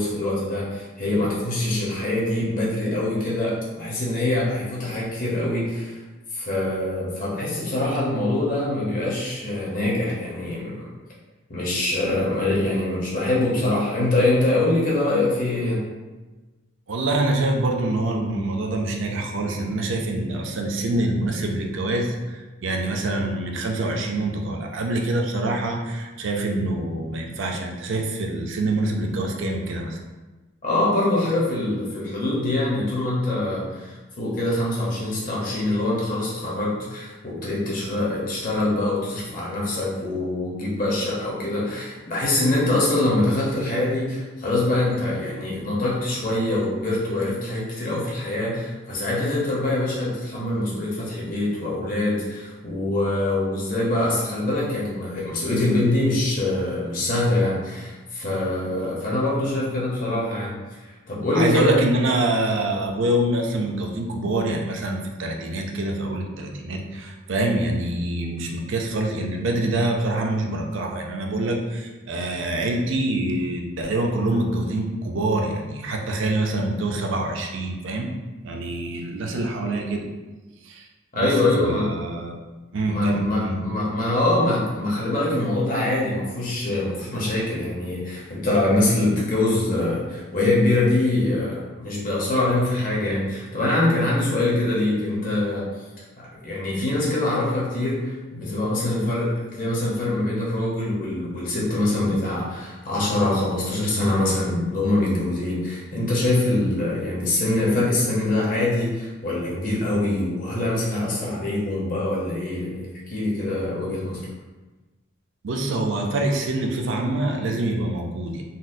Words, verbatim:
في الوقت ده، هي ما تخشش الحياة دي بدري قوي كده، بحيث ان هي هيفوتها حاجات كتير قوي. ف... فبحس بصراحة الموضوع ده ما بيبقاش ناجح يعني. مش ما- يعني مش بحبه بصراحة. انت انت قول لي كده رأيك فيه ايه هنا. والله انا شايف برضو ان هو الموضوع ده مش ناجح خالص، لان انا شايف ان اصلا السن المناسب للجواز يعني مثلا من خمسة وعشرين وانت طالع. قبل كده بصراحة شايف انه ما ينفعش. يعني انت شايف السن المناسب للجواز كام كده مثلا؟ اه برضه حاجة في ال... في الحدود دي يعني. طول ما انت فوق كده خمسة وعشرين ستة وعشرين، اللي هو انت خلاص اتخرجت وابتديت تشغل تشتغل بقى وتصرف على نفسك وتجيب بقى الشقة وكده، بحس ان انت اصلا لما دخلت الحياة دي خلاص بقى انت يعني نضجت شوية وكبرت وعرفت حاجات كتير قوي في الحياة. فساعتها تقدر بقى يا باشا تتحمل مسؤولية فتح بيت وأولاد و... وازاي بقى. اصل خلي بالك يعني مسؤولية البيت دي مش مش سهلة يعني. ف... فانا برضو شايف كده بصراحة يعني. طب قول لي عايز اقول لك كده. ان انا ابويا وامي اصلا متجوزين كبار، يعني مثلا في الثلاثينات كده، في اول الثلاثينات. فاهم يعني مش مقياس خالص. يعني البدري ده بصراحه انا مش برجحه. يعني انا بقول لك آه عيلتي تقريبا كلهم متجوزين كبار، يعني حتى خالي مثلا متجوز سبعة وعشرين. فاهم يعني الناس اللي حواليا كده. بس ايوه ف ايوه. امم ما كمل ما كمل. ما ما اه ما, ما خلي بالك الموضوع ده عادي، ما فيهوش ما فيهوش مشاكل يعني. انت الناس اللي بتتجوز آه، وهي كبيره دي آه، مش بيأثروا عليهم في حاجه يعني. طب انا عندي كان عندي سؤال كده ليك انت. يعني في ناس كده اعرفها كتير بتبقى مثلا الفرق، تلاقي مثلا الفرق ما بين الراجل وال... والست مثلا بتاع عشرة خمستاشر سنة مثلا اللي هما متجوزين. انت شايف ال... يعني السن فرق السن ده عادي ولا كبير قوي؟ وهل مثلا هيأثر عليهم بقى ولا ايه يعني؟ احكي لي كده وجهة نظرك. بص، هو فرق السن بصفه عامه لازم يبقى موجود يعني.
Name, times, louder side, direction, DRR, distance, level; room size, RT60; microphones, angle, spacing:
voice 1, 0.0-6.0 6.3-10.8 11.5-15.8 30.6-60.5 60.8-61.7 81.1-81.9 82.9-95.6 96.2-114.2, left 2 dB, 40° left, -5 dB, 0.9 m, -24 dB
voice 2, 16.9-30.0 61.3-78.1 78.4-80.1 80.6-80.9 81.1-82.3 82.7-83.8 115.4-118.4, right 2 dB, 70° right, 1 dB, 0.5 m, -25 dB
4.0 x 2.0 x 2.6 m, 1.2 s
head